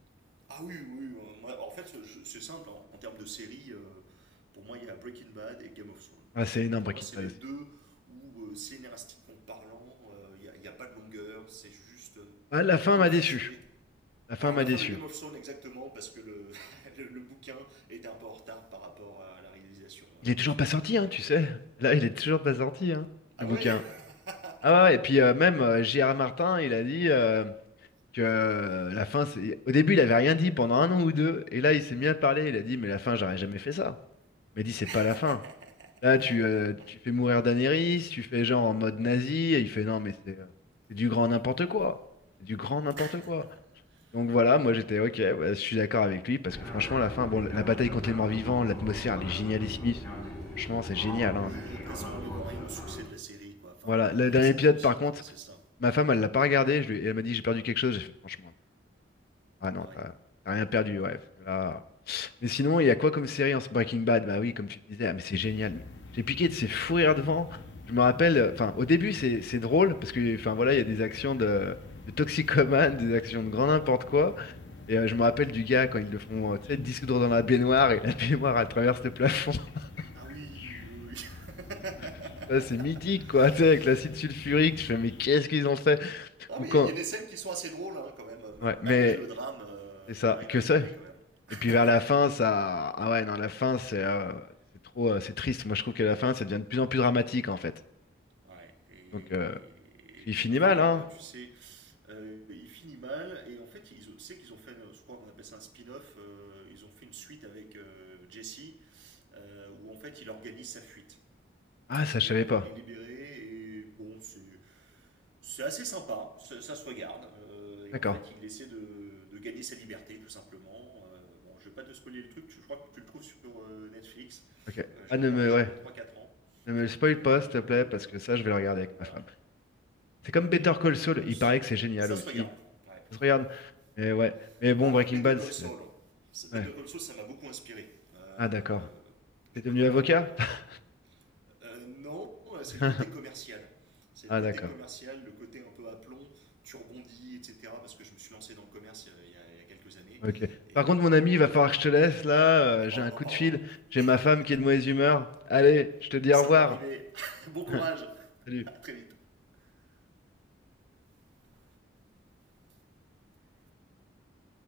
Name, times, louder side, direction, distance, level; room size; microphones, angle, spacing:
voice 1, 0.5-13.6 14.4-21.4 23.4-24.7 34.8-36.9 37.3-37.4 40.4-41.0 43.0-44.3 51.1-56.0 59.8-60.0 80.1-84.1 86.5-91.2 91.5-92.1 98.4-111.2 112.1-126.7 127.0-129.2 130.4-131.5 132.0-132.6 132.8-133.1 134.8-135.9 136.3-139.2 139.5-140.8 141.0-151.4 151.7-151.9 152.8-153.5 154.0-154.3 156.3-158.3 158.6-159.1 159.6-159.7 161.5-161.7, right 3 dB, 75° right, 1.1 m, -44 dB
voice 2, 6.4-7.3 12.5-13.5 14.3-15.0 20.2-23.1 23.4-23.8 24.6-27.5 28.1-33.9 34.6-35.4 36.0-36.8 37.1-40.5 40.9-41.9 42.4-43.4 44.1-50.0 50.6-51.5 53.9-55.1 55.8-58.4 59.6-60.1 60.5-61.8 62.1-65.8 66.1-67.5 67.9-71.8 72.2-74.5 74.9-79.9 82.5-86.3 86.7-86.9 88.6-89.2 90.2-90.8 91.6-94.4 95.0-97.7 99.1-99.6 100.3-101.0 111.9-112.6 118.0-118.1 124.8-125.7 126.7-129.2 130.3-132.4 133.2-133.7 134.0-134.3 134.6-135.4 136.5-136.7 138.4-138.9 139.6-140.6 142.8-142.9 144.3-144.5 150.2-150.3 150.7-153.6 153.9-156.8 158.5-158.7, left 4 dB, 50° left, 0.4 m, -26 dB
Fixed-wing aircraft airplane, 46.5-53.0, equal, 20° left, 4.7 m, -38 dB
sound 1, 65.4-85.3, left 3 dB, 75° left, 0.8 m, -47 dB
23.5 x 8.4 x 2.3 m
head